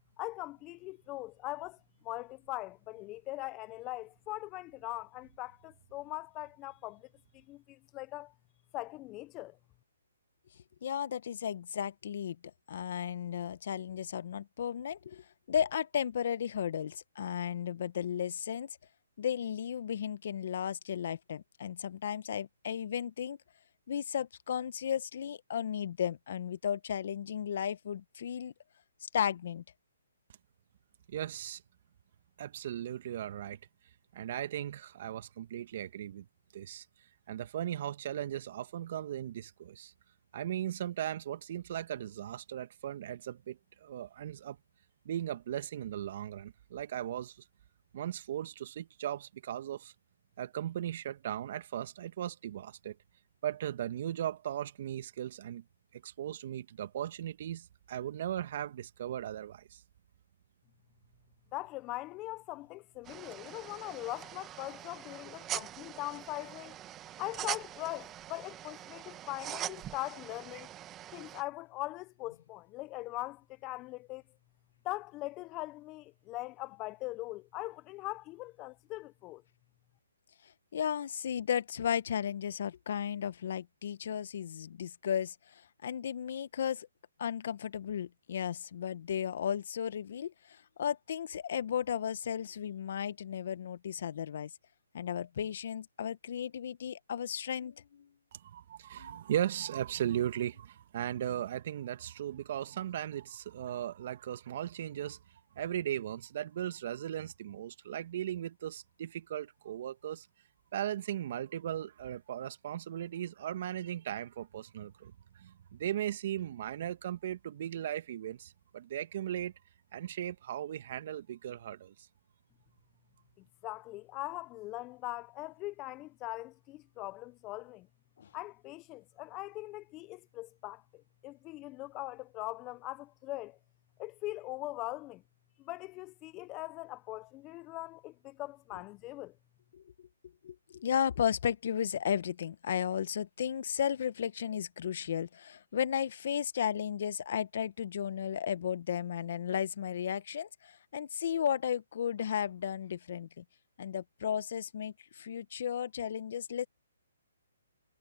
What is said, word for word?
I completely froze. I was mortified, but later I analyzed what went wrong and practiced so much that now public speaking feels like a second nature. Yeah, that is exactly it. And uh, challenges are not permanent; they are temporary hurdles. And but the lessons they leave behind can last a lifetime. And sometimes I, I even think we subconsciously uh, need them. And without challenging, life would feel stagnant. Yes, absolutely, you are right. And I think I was completely agree with this. And the funny how challenges often comes in discourse. I mean, sometimes what seems like a disaster at front ends up bit uh, ends up being a blessing in the long run. Like I was once forced to switch jobs because of a company shut down. At first, it was devastated, but uh, the new job taught me skills and exposed me to the opportunities I would never have discovered otherwise. That reminded me of something similar. You know, when I lost my first job during the company downsizing, I felt crushed, but it pushed me to finally start learning things I would always postpone, like advanced data analytics. That later helped me land a better role I wouldn't have even considered before. Yeah, see, that's why challenges are kind of like teachers is discuss and they make us uncomfortable, yes, but they also reveal uh, things about ourselves we might never notice otherwise, and our patience, our creativity, our strength. Yes, absolutely. And uh, I think that's true because sometimes it's uh, like uh, small changes, everyday ones, that builds resilience the most, like dealing with those difficult coworkers, balancing multiple uh, responsibilities, or managing time for personal growth. They may seem minor compared to big life events, but they accumulate and shape how we handle bigger hurdles. Exactly. I have learned that every tiny challenge teach problem solving and patience. And I think the key is perspective. If we you look at a problem as a threat, it feels overwhelming. But if you see it as an opportunity to learn, it becomes manageable. Yeah, perspective is everything. I also think self reflection is crucial. When I face challenges, I try to journal about them and analyze my reactions and see what I could have done differently. And the process makes future challenges less.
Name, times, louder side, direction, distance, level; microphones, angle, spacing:
voice 1, 0.2-7.1 7.3-8.3 8.7-9.6 61.5-66.8 67.2-70.7 71.1-74.2 74.8-79.4 123.6-127.9 128.3-133.6 134.0-135.2 135.6-139.3, left 19 dB, 25° left, 0.7 m, -41 dB
voice 2, 10.8-12.4 12.7-18.7 19.2-23.4 23.9-28.5 29.0-29.6 80.7-85.3 85.8-86.9 87.2-94.5 94.9-98.1 99.0-99.2 128.2-128.3 139.7-139.8 140.4-153.4 153.8-156.7, left 8 dB, 55° left, 1.1 m, -34 dB
voice 3, 31.1-31.6 32.4-33.6 34.1-36.2 36.5-36.9 37.3-39.9 40.3-44.6 45.1-47.4 47.9-49.9 50.4-53.0 53.4-55.6 55.9-59.8 98.3-105.2 105.6-110.3 110.7-119.5 119.9-121.9, right 11 dB, 50° right, 1.9 m, -37 dB
sound 1, 63.0-71.4, right 12 dB, 20° right, 1.4 m, -43 dB
hypercardioid pair, 145°, 0 cm